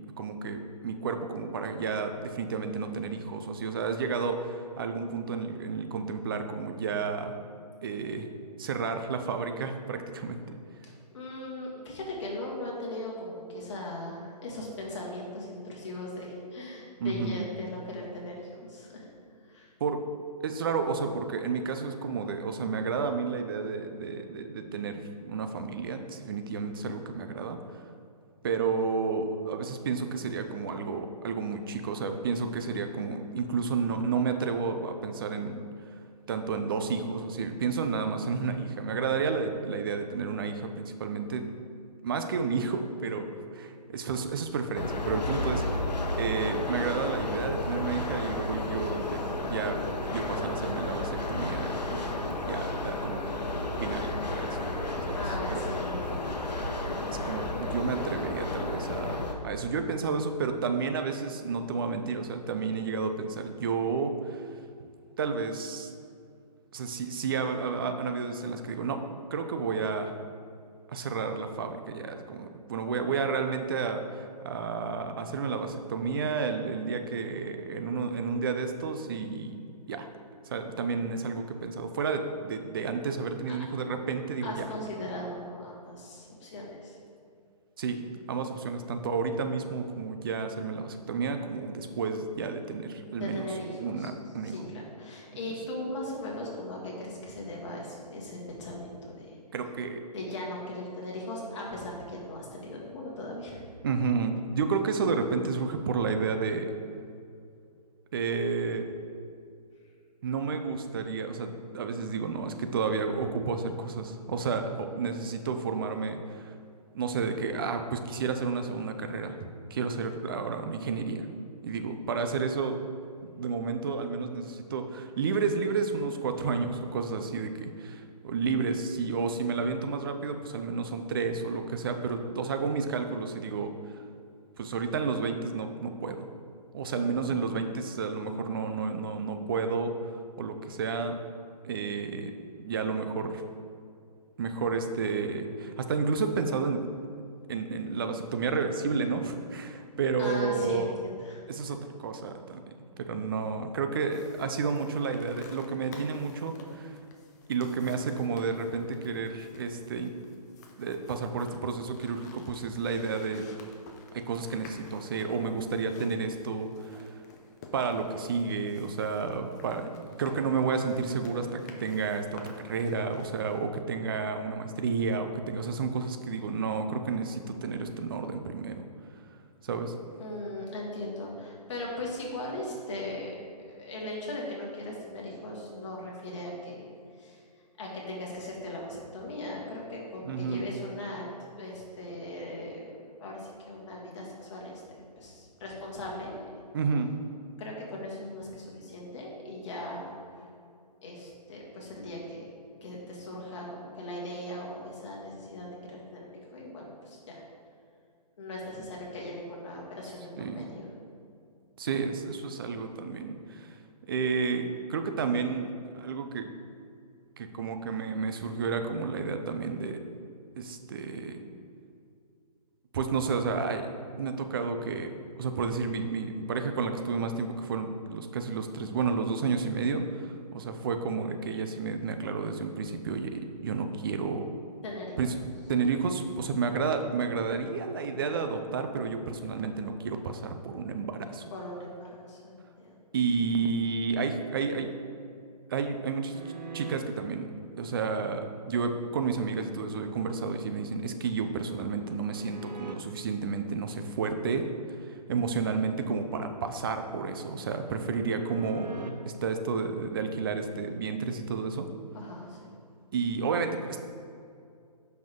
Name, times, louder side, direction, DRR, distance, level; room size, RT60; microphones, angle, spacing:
voice 1, 0.2-7.4 7.8-8.3 8.6-10.4 17.0-17.5 19.8-20.0 20.4-27.6 28.4-35.6 36.3-41.4 42.0-43.3 43.5-45.9 46.2-49.8 50.1-52.0 52.5-53.2 53.8-54.7 55.0-55.2 55.5-55.6 57.2-59.2 59.4-64.5 65.2-65.9 66.7-69.0 69.3-70.1 70.9-79.6 79.9-80.1 80.5-84.7 87.8-88.0 88.3-93.5 93.8-94.5 99.5-100.0 103.8-106.7 108.1-108.8 110.2-116.5 116.9-121.3 121.6-122.8 123.3-133.7 134.6-136.3 136.7-139.9 140.4-141.2 141.6-142.3 142.6-143.4 144.4-146.8 147.5-151.0 151.5-157.0 157.5-160.1 160.8-163.5 164.1-167.1 167.7-178.8 179.6-179.9 190.2-190.6 196.7-197.1 210.4-210.7 211.8-213.8 214.1-216.5 217.4-220.0 220.6-221.4 222.9-223.9 224.2-234.4 235.2-235.4 235.7-241.4 243.1-244.9 245.7-246.4 246.7-247.5 247.8-258.9 259.4-261.9 263.1-264.1, right 5 dB, 35° right, 7 dB, 0.5 m, -31 dB
voice 2, 10.8-19.1 19.4-19.7 55.1-56.5 83.5-83.6 84.4-87.0 93.1-94.1 94.4-99.4 100.1-103.6 136.9-137.4 150.2-151.4 180.2-183.3 183.7-186.9 187.2-187.4 187.8-191.2 191.6-192.9 193.2-194.8 195.2-196.4 197.6-200.1 201.0-202.5 202.8-207.5 208.4-210.8 234.8-235.2 241.5-242.9 262.1-262.7, left 1 dB, 45° left, -3 dB, 1.8 m, -39 dB
sound 1, 44.7-59.3, left 2 dB, 85° left, 1.0 m, -32 dB
sound 2, 154.1-173.7, left 3 dB, 25° left, 0.6 m, -52 dB
sound 3, 246.3-247.0 250.4-253.0 256.1-259.1, right 4 dB, 85° right, 0.8 m, -46 dB
7.5 x 5.7 x 3.6 m, 2.4 s
hypercardioid pair, 155°, 21 cm